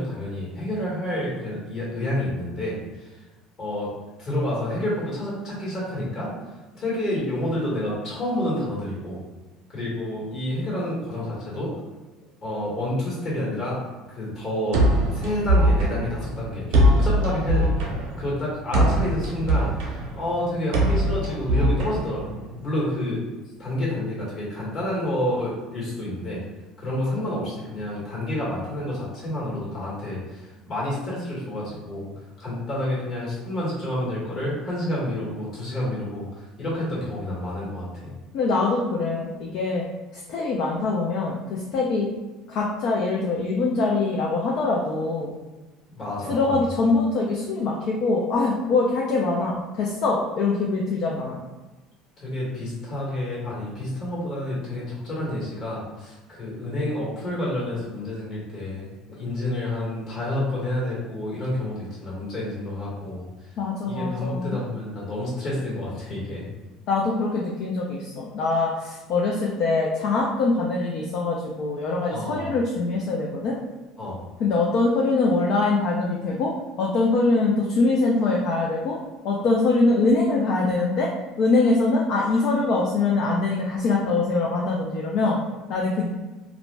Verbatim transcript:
당연히 해결을 할 그런 의 의향이 있는데 어 들어가서 해결법을 찾아 찾기 시작하니까 되게 용어들도 내가 처음 보는 단어들이고 그리고 이 해결하는 과정 자체도 어 원 투 스텝이 아니라 그 더 세 단계, 네 단계, 다섯 단계 좀 복잡하게 해야 되니까 그걸 딱 알아차리는 순간 어 되게 하기 싫어지고 의욕이 떨어지더라고요. 물론 그 단계 단계가 되게 간단한 거일 수도 있는데 그런 거 상관없이 그냥 단계가 많다는 것 자체만으로도 나한테 많이 스트레스를 줘 가지고 간단하게 그냥 십 분만 집중하면 될 거를 한 시간 미루고 두 시간 미루고 이렇게 했던 경험이 난 많은 것 같아. 근데 나도 그래. 이게 스텝이 많다 보면 그 스텝이 각자 예를 들어 일 분짜리라고 하더라도 맞아. 들어가기 전부터 이게 숨이 막히고 아 뭐 이렇게 할 게 많아 됐어 이런 기분이 들잖아. 되게 비슷하게 아니 비슷한 것보다는 되게 적절한 예시가 그 은행 어플 관련해서 문제 생길 때 인증을 한 다여섯 번 해야 되고 이런 경우도 있지만 문자 인증도 하고 맞아, 이게 맞아. 반복되다 보면 난 너무 스트레스인 것 같아 이게. 나도 그렇게 느낀 적이 있어. 나 어렸을 때 장학금 받는 일이 있어가지고 여러 가지 어. 서류를 준비했어야 되거든? 어. 근데 어떤 서류는 온라인 발급이 되고 어떤 서류는 또 주민센터에 가야 되고 어떤 서류는 은행을 가야 되는데 은행에서는 아 이 서류가 없으면 안 되니까 다시 갔다 오세요 라고 한다든지 이러면 나는 그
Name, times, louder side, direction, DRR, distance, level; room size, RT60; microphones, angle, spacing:
voice 1, 0.0-3.2 3.6-3.9 4.2-6.3 6.7-9.2 9.7-11.7 12.4-13.8 14.1-14.8 15.1-17.9 18.2-23.2 23.6-26.4 26.8-32.1 32.4-38.1 45.9-46.7 52.2-63.3 63.9-66.5 72.1-72.6 74.0-74.2, left 1 dB, 40° left, -6 dB, 1.3 m, -29 dB
sound 1, 14.7-22.7, right 1 dB, 80° right, 0.7 m, -22 dB
voice 2, 38.3-39.8 40.1-42.1 42.5-45.3 46.3-51.4 63.6-64.6 66.9-73.5 74.4-76.5 76.8-79.0 79.2-81.1 81.4-85.4 85.7-86.1, left 3 dB, 55° left, -2 dB, 0.4 m, -23 dB
2.4 x 2.1 x 3.2 m, 1.2 s
cardioid pair, 135°, 0 cm